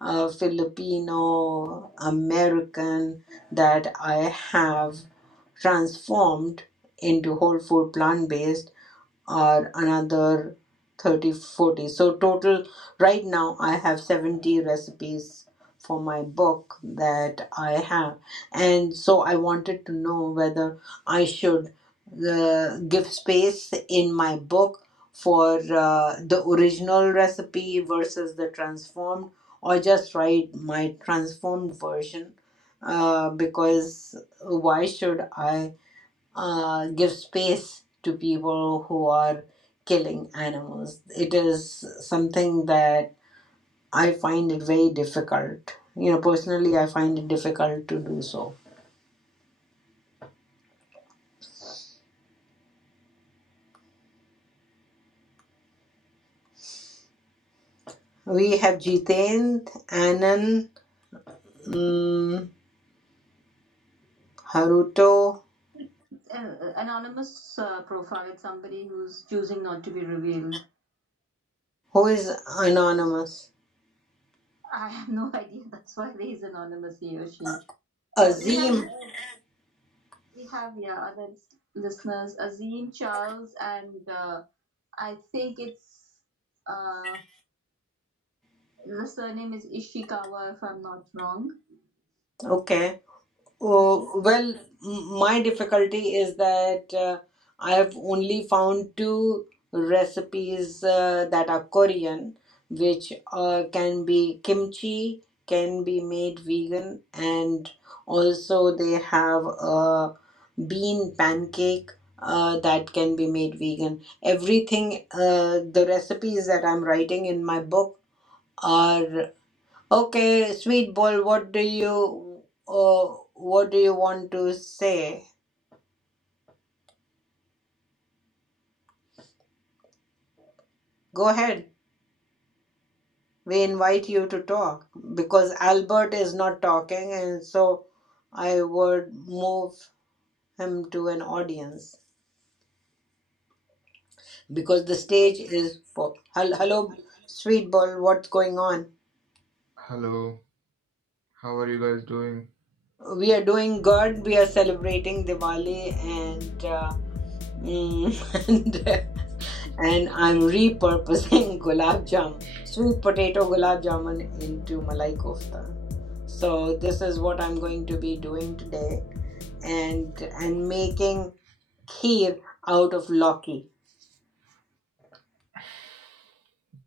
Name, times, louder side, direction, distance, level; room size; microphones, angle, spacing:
voice 1, 0.0-5.0 5.6-6.6 7.0-8.6 9.3-10.5 11.0-15.3 15.9-21.7 22.1-24.7 25.2-29.3 29.6-32.3 32.8-33.9 34.4-35.7 36.3-37.8 38.0-39.4 39.9-43.1 43.9-48.5 51.6-51.9 56.6-56.9 58.3-59.6 59.9-60.7 61.6-62.5 64.5-65.4 71.9-73.4 77.4-77.6 78.2-78.9 79.1-79.3 87.0-87.1 92.4-93.0 93.6-97.2 97.6-99.4 99.7-102.3 102.7-105.2 105.5-110.1 110.6-111.9 112.2-117.9 118.6-119.3 119.9-122.4 122.7-125.2 131.1-131.7 133.5-137.8 138.3-139.7 140.6-141.8 144.3-146.9 147.3-148.9 153.0-156.9 157.6-159.0 159.4-162.4 162.7-165.7 166.3-169.0 169.6-171.3 171.9-173.6, equal, ahead, 0.8 m, -23 dB
voice 2, 66.2-70.6 74.6-77.6 78.2-79.1 80.3-81.3 81.7-84.4 85.0-85.7 86.7-87.2 88.8-91.6 93.7-94.4, right 2 dB, 55° right, 1.1 m, -33 dB
voice 3, 149.8-150.4 151.4-152.4 159.4-159.6 175.6-176.1, right 7 dB, 85° right, 0.5 m, -30 dB
sound 1, 153.8-171.2, left 3 dB, 50° left, 0.4 m, -34 dB
3.9 x 2.2 x 2.3 m
head